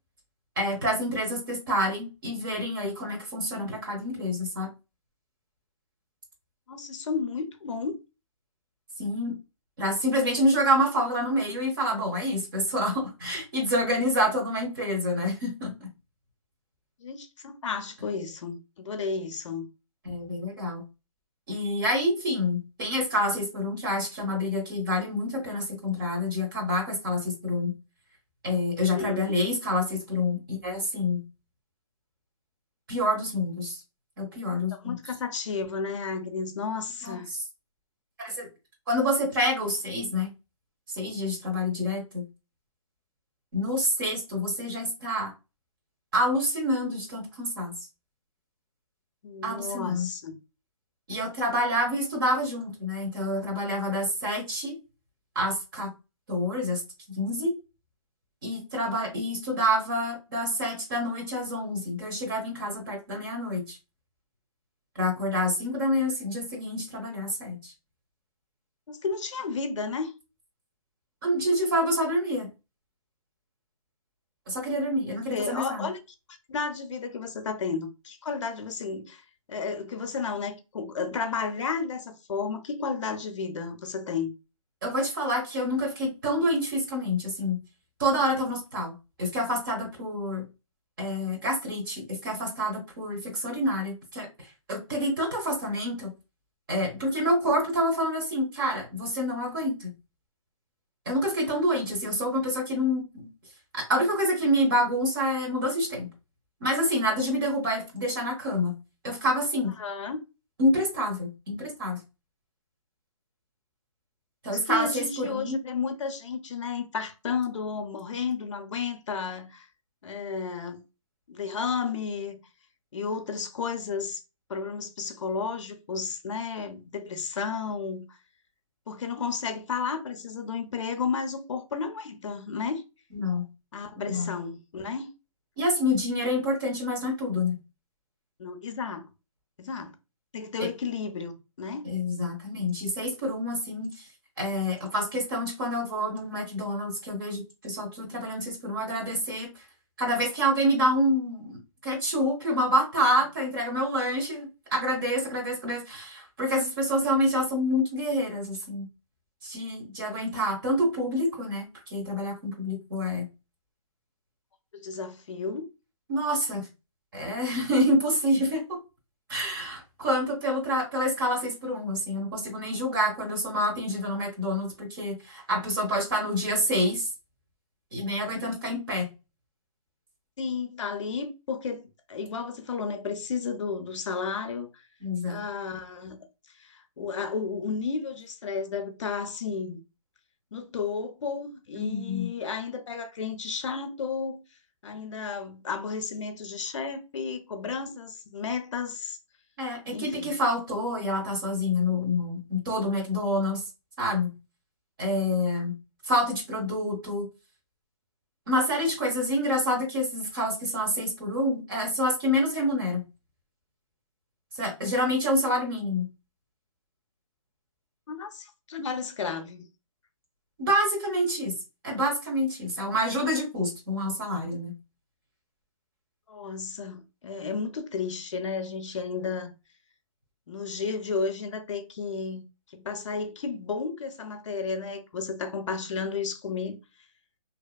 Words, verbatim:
É, para as empresas testarem e verem aí como é que funciona para cada empresa, sabe? Nossa, isso é muito bom. Sim, para simplesmente não jogar uma folga lá no meio e falar, bom, é isso, pessoal, e desorganizar toda uma empresa, né? Gente, que fantástico isso. Adorei isso. É bem legal. E aí, enfim, tem a escala seis por um, que eu acho que é uma briga que vale muito a pena ser comprada, de acabar com a escala seis por um. É, eu já trabalhei em escala seis por um e é assim, pior dos mundos. É o pior dos Muito mundos. cansativo, né, Agnes? Nossa. Nossa. Parece- Quando você prega os seis, né? Seis dias de trabalho direto, no sexto você já está alucinando de tanto cansaço. Alucinando. Nossa. E eu trabalhava e estudava junto, né? Então eu trabalhava das sete às quatorze, às quinze, e, traba... e estudava das sete da noite às onze. Então eu chegava em casa perto da meia-noite, para acordar às cinco da manhã no dia seguinte e trabalhar às sete. Mas que não tinha vida, né? No dia de folga eu só dormia. Eu só queria dormir, eu não queria fazer mais nada. Olha que qualidade de vida que você está tendo. Que qualidade, assim, é, que você não, né? Trabalhar dessa forma, que qualidade de vida você tem? Eu vou te falar que eu nunca fiquei tão doente fisicamente, assim. Toda hora eu tava no hospital. Eu fiquei afastada por é, gastrite, eu fiquei afastada por infecção urinária. Porque eu peguei tanto afastamento, é, porque meu corpo tava falando assim, cara, você não aguenta. Eu nunca fiquei tão doente, assim, eu sou uma pessoa que não... A única coisa que me bagunça é mudança de tempo. Mas assim, nada de me derrubar e deixar na cama. Eu ficava assim, Aham. imprestável, imprestável. Então, Porque escala a seis gente por hoje um. vê muita gente, né, infartando, morrendo, não aguenta, é, derrame e outras coisas, problemas psicológicos, né, depressão, porque não consegue falar, precisa do emprego, mas o corpo não aguenta, né, Não, a não. pressão, né? E assim, o dinheiro é importante, mas não é tudo, né? Não, exato, exato. Tem que ter o É, equilíbrio, né? exatamente. E seis por um, assim, é, eu faço questão de quando eu vou no McDonald's, que eu vejo o pessoal tudo trabalhando seis por um, agradecer cada vez que alguém me dá um ketchup, uma batata, entrega meu lanche, agradeço, agradeço, agradeço. Porque essas pessoas realmente elas são muito guerreiras, assim, de, de aguentar tanto o público, né? Porque trabalhar com o público é, O desafio. nossa, é impossível. Quanto pelo tra- pela escala seis por um, assim. Eu não consigo nem julgar quando eu sou mal atendida no McDonald's, porque a pessoa pode estar no dia seis e nem aguentando ficar em pé. Sim, tá ali, porque, igual você falou, né? Precisa do, do salário, Exato. ah, o, a- o, o nível de estresse deve estar, assim, no topo, Uhum. e ainda pega cliente chato, ainda aborrecimentos de chefe, cobranças, metas, É, equipe que enfim. faltou e ela tá sozinha no, no- em todo o McDonald's, sabe? É, falta de produto. Uma série de coisas. E engraçado que essas escalas que são a seis por um é, são as que menos remuneram. Cê- Geralmente é um salário mínimo. Mas trabalho escravo. Basicamente isso. É basicamente isso. É uma ajuda de custo, não é um salário, né? Nossa, é, é muito triste, né? A gente ainda, nos dias de hoje, ainda tem que, que passar. E que bom que essa matéria, né? Que você está compartilhando isso comigo,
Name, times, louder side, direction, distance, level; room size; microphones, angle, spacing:
voice 1, 0.6-4.7 9.0-9.4 9.8-15.9 20.0-20.8 21.5-27.8 28.4-31.3 32.9-33.8 34.2-35.0 37.0-37.1 38.2-38.5 38.9-40.3 40.9-42.3 43.5-45.3 46.1-47.8 49.4-50.1 51.1-54.8 55.3-55.9 56.3-57.5 58.4-63.8 64.9-67.7 71.2-72.5 74.5-75.9 84.8-87.6 88.0-90.5 91.0-94.3 94.7-96.1 96.7-99.9 101.1-103.3 103.7-106.1 106.6-108.8 109.0-109.7 110.6-112.0 114.4-115.6 133.1-133.5 134.0-134.3 135.6-137.6 140.6-140.7 141.8-144.0 144.4-149.5 150.0-158.9 159.4-163.3 166.1-166.7 167.1-168.8 169.3-177.1 177.9-179.1 185.0-185.4 191.7-192.3 199.6-203.6 204.0-204.3 205.0-205.8 206.0-207.3 208.5-213.1 214.6-216.1 220.6-221.6 221.8-224.8, left 1 dB, 35° right, 1.1 m, -27 dB
voice 2, 6.7-7.9 17.0-19.7 28.9-29.2 34.8-37.3 49.2-50.4 68.9-70.1 75.3-76.0 76.5-79.2 79.5-84.3 109.8-110.2 114.7-119.7 120.0-120.8 121.3-122.4 122.9-124.2 124.5-128.2 128.9-132.8 133.7-135.1 138.4-139.1 139.6-140.0 140.3-141.9 164.7-165.6 180.4-181.8 182.1-184.8 185.3-186.2 186.6-189.8 190.5-194.4 194.8-199.2 199.9-200.3 218.1-219.7 226.3-229.5 230.5-232.4 232.7-236.8, left 5 dB, 55° left, 0.5 m, -32 dB
2.8 x 2.1 x 2.2 m
hypercardioid pair, 165°, 18 cm